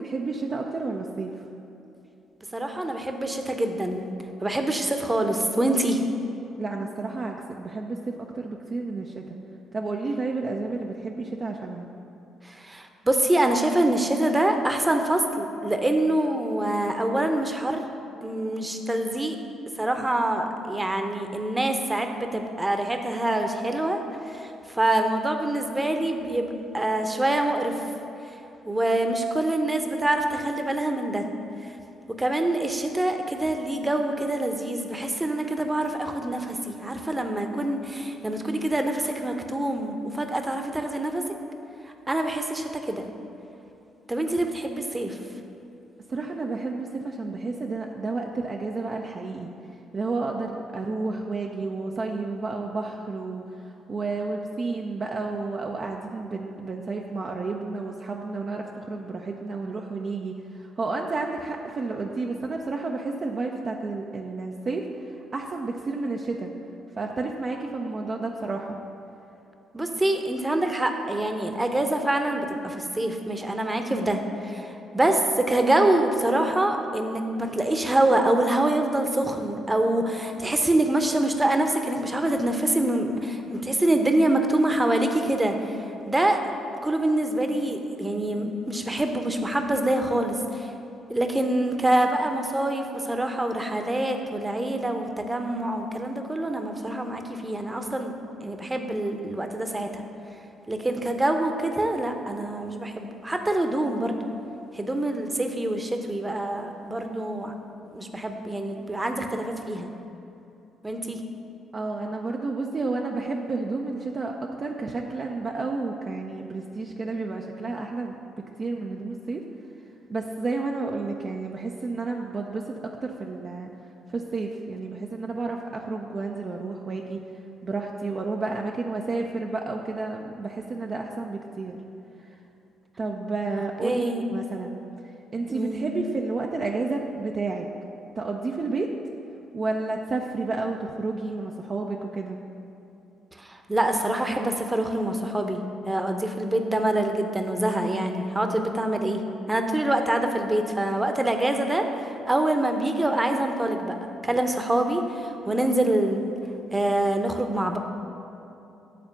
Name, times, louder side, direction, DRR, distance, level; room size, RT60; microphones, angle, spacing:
voice 1, 0.0-1.5 6.6-9.4 9.7-11.9 46.1-49.5 49.9-66.5 67.0-68.8 111.7-119.4 120.1-127.2 127.6-131.8 132.2-132.4 133.0-137.7 138.2-138.9 139.5-142.4, right 3 dB, 40° right, 1 dB, 0.5 m, -31 dB
voice 2, 2.5-4.0 4.4-6.0 12.4-17.8 18.2-19.4 19.8-26.5 26.7-27.8 28.6-31.3 32.2-41.2 41.8-43.1 44.1-45.2 69.7-86.5 86.8-90.7 91.1-98.1 98.4-100.0 100.7-104.2 104.7-107.5 107.9-109.9 110.8-111.2 133.8-134.2 135.5-135.8 143.4-149.2 149.5-154.0 154.2-156.3 156.7-157.8, right 1 dB, 20° right, 5 dB, 0.8 m, -25 dB
7.6 x 4.3 x 6.8 m, 2.8 s
hypercardioid pair, 45°, 0 cm